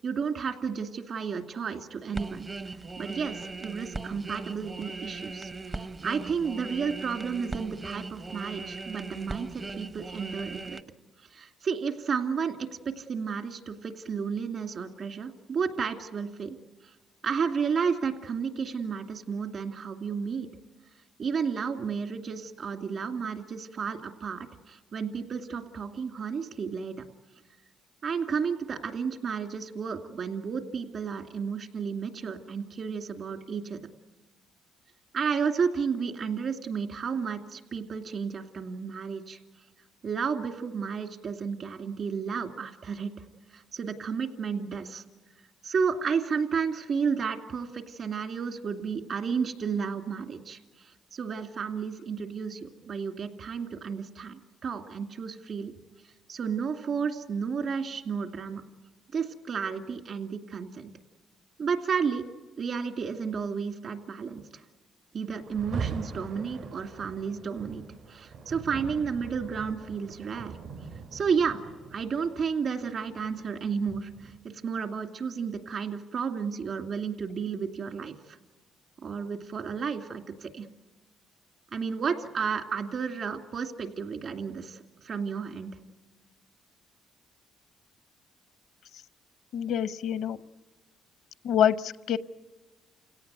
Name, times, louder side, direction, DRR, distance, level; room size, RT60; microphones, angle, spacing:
voice 1, 0.0-2.5 3.0-10.8 11.3-16.6 17.2-20.5 21.2-26.9 28.0-33.8 35.1-39.4 40.0-43.1 43.5-45.0 45.6-55.7 56.3-58.6 59.1-60.9 61.6-62.3 62.6-64.6 65.1-70.5 71.1-71.6 71.9-78.4 79.0-80.7 81.7-84.8 85.0-85.7, right 6 dB, 60° right, 5 dB, 2.5 m, -32 dB
sound 1, 2.1-10.8, right 3 dB, 30° right, 0.7 m, -39 dB
Rain, 65.4-74.5, right 5 dB, 80° right, 3.5 m, -41 dB
voice 2, 89.5-90.4 91.4-92.2, left 9 dB, 80° left, 13 dB, 0.8 m, -26 dB
29.5 x 17.5 x 9.4 m, 1.2 s
cardioid pair, 90°, 0 cm